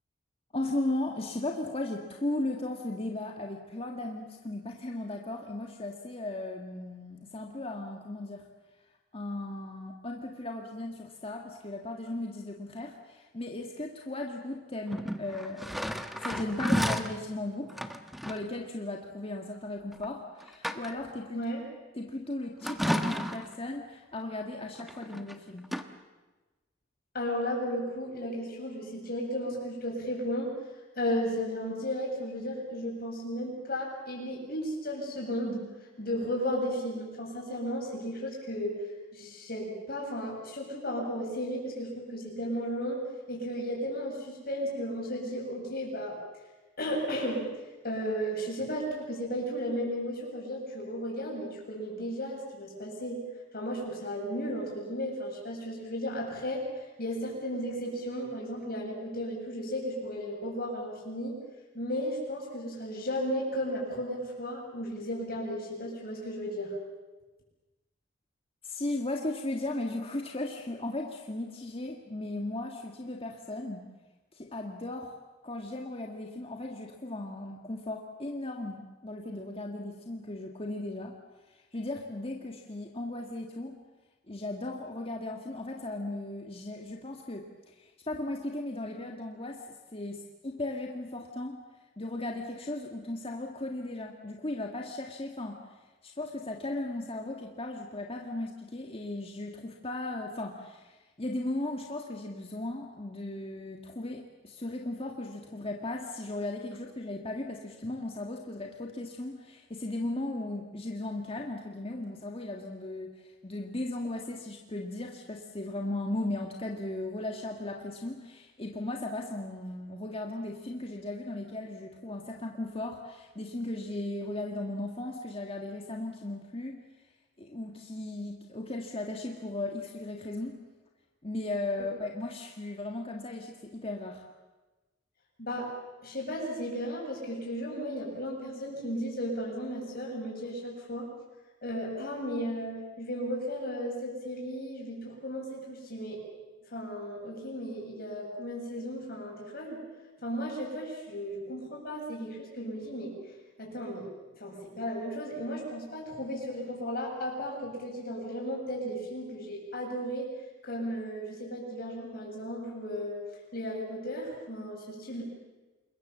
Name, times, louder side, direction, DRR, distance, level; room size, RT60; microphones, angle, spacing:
voice 1, 0.5-8.5 9.1-15.8 16.1-17.8 18.2-21.4 22.0-25.7 68.6-73.9 74.3-75.2 75.4-81.2 81.5-83.8 84.3-91.6 92.0-95.6 96.0-126.8 127.4-130.6 131.2-134.2, left 2 dB, 30° left, 1 dB, 1.8 m, -36 dB
sound 1, 14.9-17.2 17.7-18.5 19.9-20.1 20.4-21.2 22.6-23.6 24.8-25.4 25.6-25.8, equal, ahead, 1.2 m, -32 dB
voice 2, 21.3-21.6 27.1-30.5 30.9-38.8 39.1-43.0 43.3-46.2 46.8-47.5 47.8-53.2 53.5-61.4 61.7-66.7 131.8-131.9 135.4-135.7 136.0-141.1 141.6-146.2 146.6-149.8 150.2-153.1 153.6-160.3 160.6-165.2, equal, 50° left, -2 dB, 8.0 m, -34 dB
28.0 x 22.0 x 7.4 m, 1.2 s
head